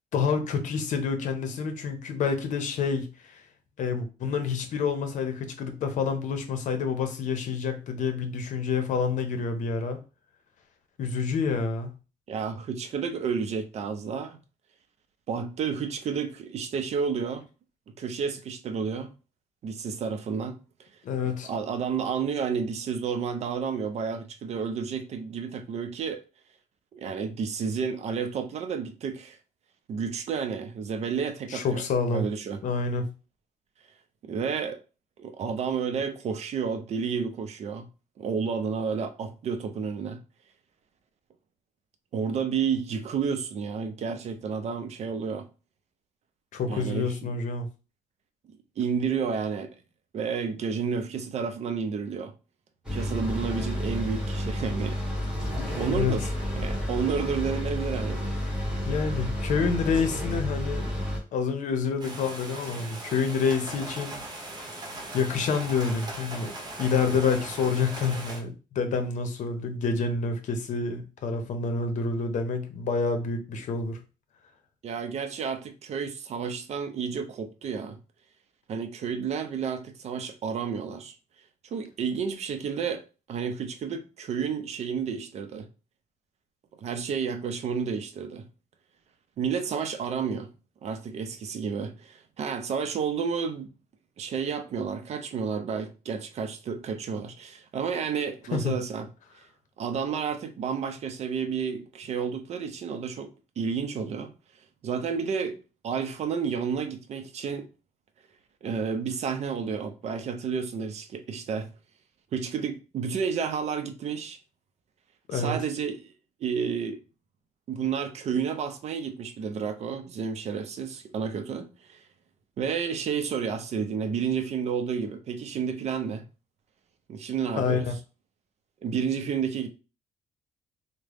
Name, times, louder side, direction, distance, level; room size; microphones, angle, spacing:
voice 1, 0.1-3.4 3.8-10.0 11.0-11.9 21.0-21.5 31.5-32.2 32.6-33.1 46.5-47.7 55.9-56.2 58.8-60.9 61.3-64.4 65.1-66.5 66.8-74.0 98.5-98.8 115.3-115.6 127.5-127.9, left 5 dB, 65° left, 0.7 m, -28 dB
voice 2, 12.3-14.4 15.3-17.5 18.0-19.1 19.6-20.9 21.3-26.2 26.9-29.4 29.9-31.8 32.1-32.6 34.2-34.8 35.2-37.9 38.2-40.2 42.1-45.5 46.7-47.3 48.8-49.8 50.1-52.3 52.9-55.3 55.7-56.3 56.6-58.2 74.8-78.0 78.7-81.1 81.7-83.0 83.3-85.7 86.8-88.5 89.4-90.5 90.8-93.7 94.2-99.1 99.8-103.3 103.6-104.3 104.8-105.6 105.8-107.7 108.6-111.7 112.3-114.4 115.3-116.1 116.4-117.0 117.7-122.0 122.6-126.3 127.1-127.9 128.8-129.7, right 6 dB, 55° right, 0.5 m, -31 dB
sound 1, 52.8-61.2, left 1 dB, 5° right, 1.5 m, -30 dB
sound 2, 62.0-68.4, right 2 dB, 30° right, 1.0 m, -39 dB
3.7 x 2.1 x 3.4 m
cardioid pair, 140°, 14 cm